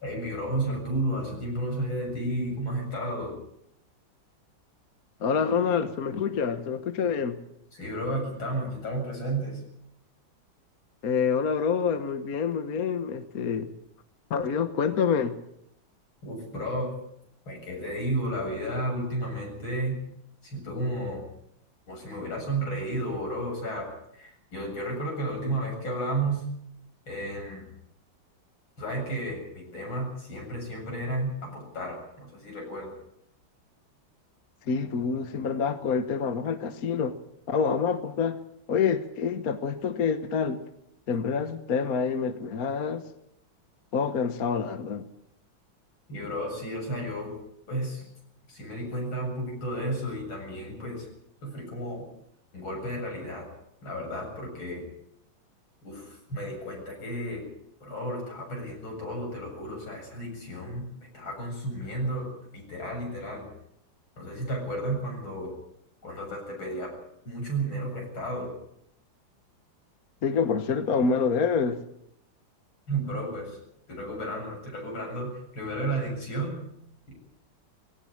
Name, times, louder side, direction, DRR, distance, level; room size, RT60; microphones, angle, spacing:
voice 1, 0.0-3.4 7.7-9.6 16.2-17.0 17.5-20.0 20.4-21.2 21.9-26.4 27.1-27.7 28.8-32.9 46.1-47.3 47.7-48.0 48.5-51.1 51.4-52.1 52.5-53.5 53.8-54.8 55.8-57.5 57.8-60.9 61.1-62.3 62.5-63.5 64.2-65.5 66.0-66.9 67.2-68.5 72.9-73.6 73.9-76.5, right 1 dB, 85° left, 1 dB, 8.4 m, -32 dB
voice 2, 5.2-7.4 11.0-13.7 14.3-15.4 34.7-37.2 37.5-38.4 38.7-40.6 41.1-43.0 43.9-45.1 70.2-71.8, left 6 dB, 50° left, 9 dB, 1.5 m, -27 dB
20.0 x 17.5 x 8.7 m, 0.76 s
omnidirectional pair, 2.1 m